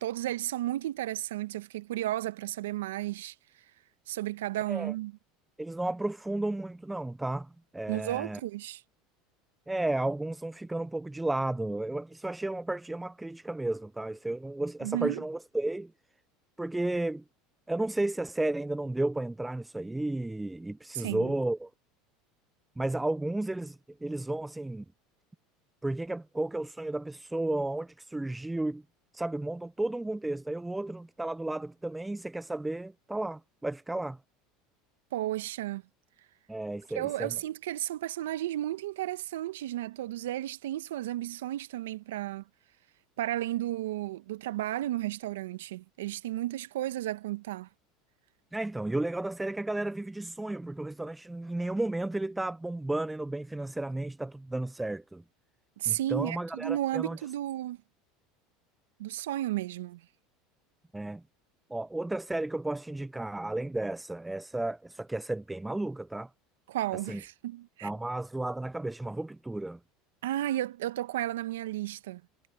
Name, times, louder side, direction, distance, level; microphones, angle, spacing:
voice 1, 0.0-3.3 4.1-5.1 7.9-8.8 14.8-15.2 20.9-21.3 35.1-35.8 36.9-42.4 43.2-47.7 55.8-57.8 59.0-60.0 66.7-67.9 70.2-72.2, right 14 dB, 80° right, 1.1 m, -33 dB
voice 2, 5.6-8.4 9.7-15.9 16.6-17.2 17.7-21.7 22.8-24.8 25.8-28.8 29.1-34.2 36.5-37.4 48.5-55.2 55.9-57.2 60.9-61.2 61.7-66.3 67.1-67.2 67.8-69.8, right 2 dB, 10° right, 0.3 m, -33 dB
hypercardioid pair, 85°, 0 cm